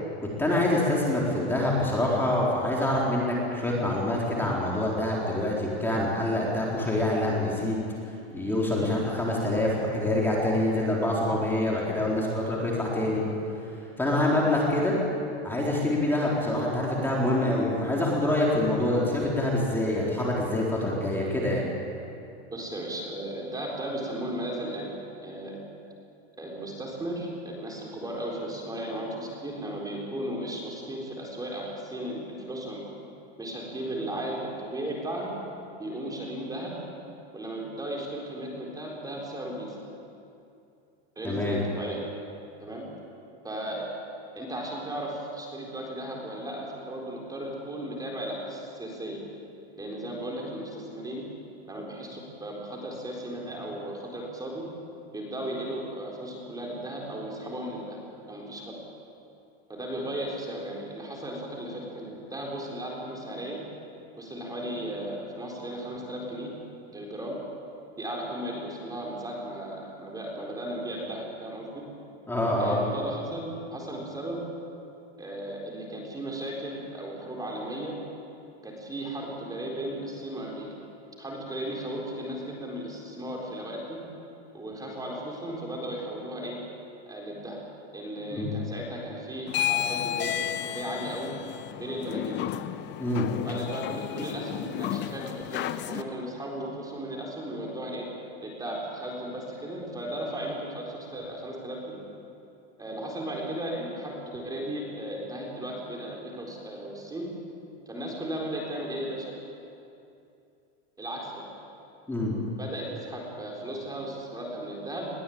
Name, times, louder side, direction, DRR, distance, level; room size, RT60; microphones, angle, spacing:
voice 1, 0.4-7.8 8.3-13.2 14.0-14.9 15.4-21.7 41.2-41.6 72.3-72.8 88.3-88.5 93.0-93.3 112.1-112.3, left 1 dB, 5° left, -4 dB, 4.0 m, -26 dB
voice 2, 22.5-24.9 25.2-25.6 26.4-32.8 33.4-35.3 35.8-36.7 37.3-39.9 41.2-42.0 42.6-42.9 43.4-43.8 44.3-49.2 49.8-51.2 51.7-54.6 55.1-58.0 58.3-58.7 59.7-63.6 64.1-66.5 66.9-67.4 68.0-71.8 72.6-74.4 75.2-78.0 78.6-80.7 81.2-84.0 84.5-86.6 87.1-87.6 87.9-91.3 91.8-92.4 93.4-98.1 98.4-102.0 102.8-107.3 107.9-109.3 111.0-111.5 112.6-115.1, right 1 dB, 10° right, -2 dB, 4.1 m, -35 dB
sound 1, 89.5-96.0, left 11 dB, 35° left, 0.9 m, -32 dB
21.5 x 17.0 x 8.8 m, 2.6 s
supercardioid pair, 135°, 33 cm